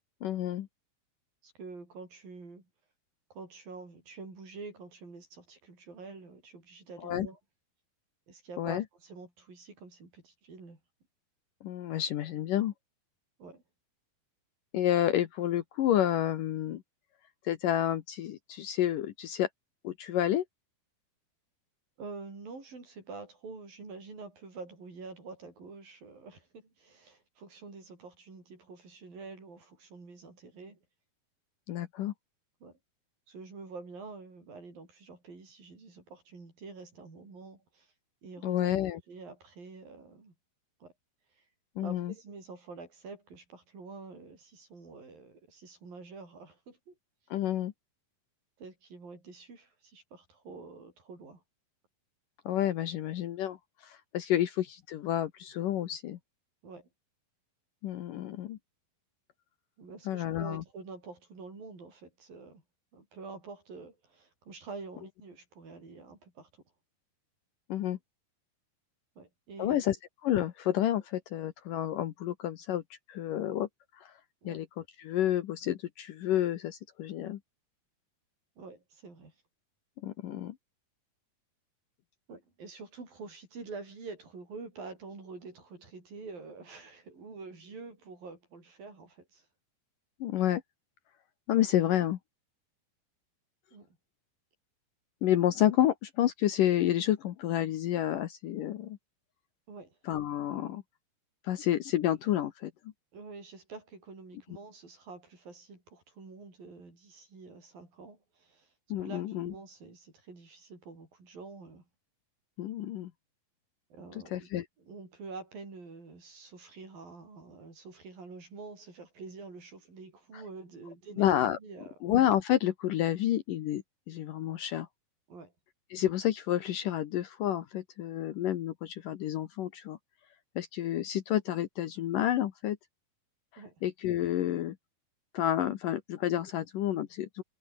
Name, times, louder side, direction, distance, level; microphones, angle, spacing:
voice 1, 0.2-0.7 7.0-7.3 8.6-8.8 11.6-12.7 14.7-16.8 17.4-19.5 19.8-20.4 31.7-32.1 38.4-39.0 41.8-42.1 47.3-47.7 52.5-56.2 57.8-58.6 60.1-60.6 67.7-68.0 69.6-70.0 70.2-72.8 73.1-73.7 73.9-74.1 74.4-74.7 75.0-77.4 80.0-80.6 90.2-90.6 91.5-92.2 95.2-99.0 100.1-100.8 101.4-102.7 108.9-109.5 112.6-113.1 114.3-114.7 120.3-120.4 121.2-121.6 122.0-124.9 125.9-130.0 130.6-132.8 133.8-134.8 135.3-137.4, left 12 dB, 65° left, 2.6 m, -30 dB
voice 2, 1.4-2.6 3.3-7.4 8.3-10.8 13.4-13.6 22.0-30.8 32.6-32.8 33.3-37.9 38.2-38.8 39.1-40.3 40.8-40.9 41.3-41.4 41.8-47.0 48.6-51.4 56.6-56.9 59.8-62.6 62.9-66.6 69.2-69.8 74.4-74.6 78.6-79.3 82.3-89.5 93.7-93.9 99.7-100.0 103.1-108.7 109.0-111.8 113.9-114.5 114.8-121.3 121.6-121.9 125.3-125.5 133.6-133.8, right 4 dB, 65° right, 9.7 m, -47 dB
omnidirectional pair, 4.4 m